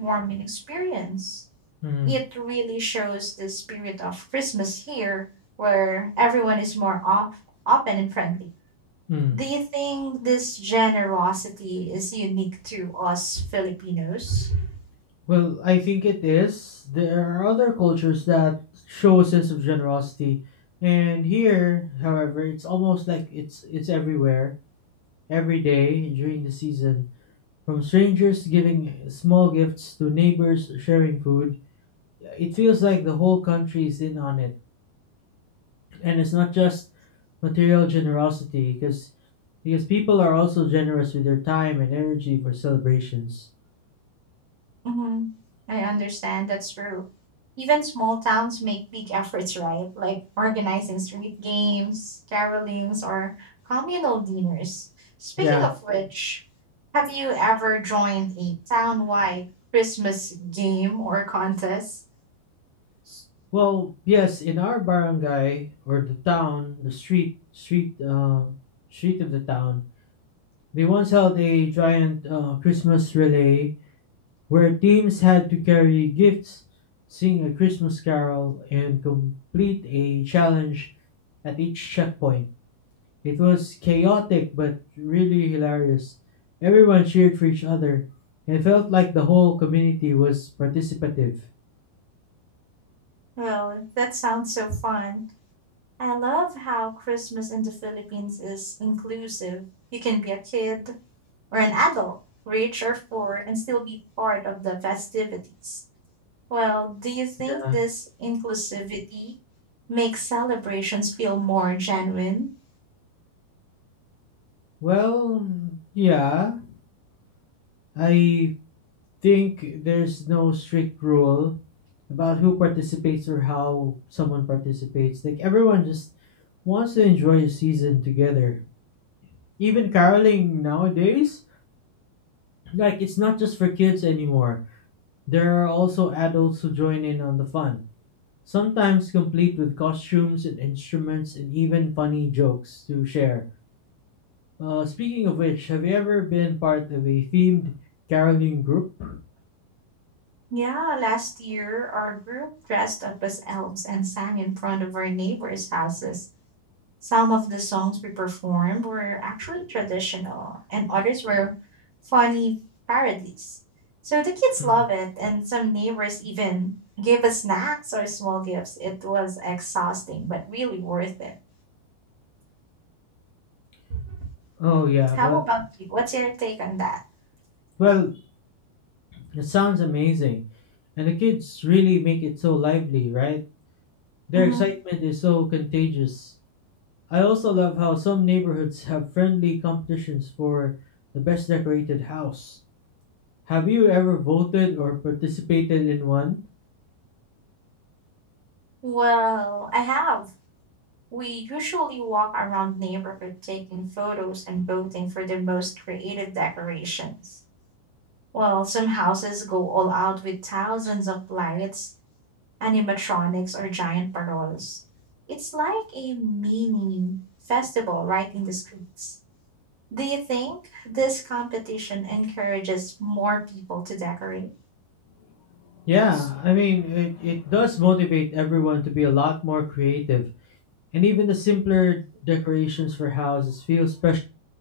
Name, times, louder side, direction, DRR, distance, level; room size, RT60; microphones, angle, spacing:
voice 1, 0.0-1.4 2.0-5.2 5.6-7.3 7.7-8.5 9.3-14.6 44.8-45.3 45.7-47.0 47.6-54.8 55.2-56.4 56.9-59.5 59.7-61.9 63.1-63.2 93.4-95.2 96.0-99.6 99.9-100.9 101.5-102.1 102.5-105.4 105.6-105.8 106.5-109.3 109.9-112.5 150.5-156.2 157.1-161.5 162.1-162.5 162.9-163.6 164.0-166.7 167.0-171.3 173.9-174.0 175.1-177.0 184.3-184.7 198.8-200.3 201.1-207.4 208.3-211.9 212.6-214.8 215.3-217.2 217.5-219.1 219.9-224.5 226.1-226.2, right 3 dB, 40° right, -3 dB, 3.1 m, -25 dB
voice 2, 1.8-2.1 9.1-9.4 15.3-18.5 18.9-20.4 20.8-23.4 23.7-24.5 25.3-27.0 27.7-31.5 32.2-34.5 36.0-36.8 37.6-39.0 39.7-43.4 55.4-55.7 63.5-67.3 67.6-68.5 68.9-69.8 70.7-73.7 74.5-76.6 77.1-80.9 81.6-82.4 83.2-84.7 85.0-86.1 86.6-88.0 88.5-91.3 107.5-107.8 114.8-116.6 118.0-118.5 119.2-121.5 122.1-123.9 124.2-126.0 126.7-128.5 129.6-131.4 132.7-134.6 135.3-137.8 138.5-143.4 144.6-147.7 148.1-149.2 174.6-175.4 177.8-178.1 179.3-180.4 181.0-183.4 184.3-186.1 187.1-190.7 191.1-192.5 193.5-196.4 225.9-230.2 230.9-234.2, left 8 dB, 70° left, 2 dB, 2.5 m, -21 dB
6.5 x 3.7 x 4.2 m, 0.26 s
omnidirectional pair, 4.5 m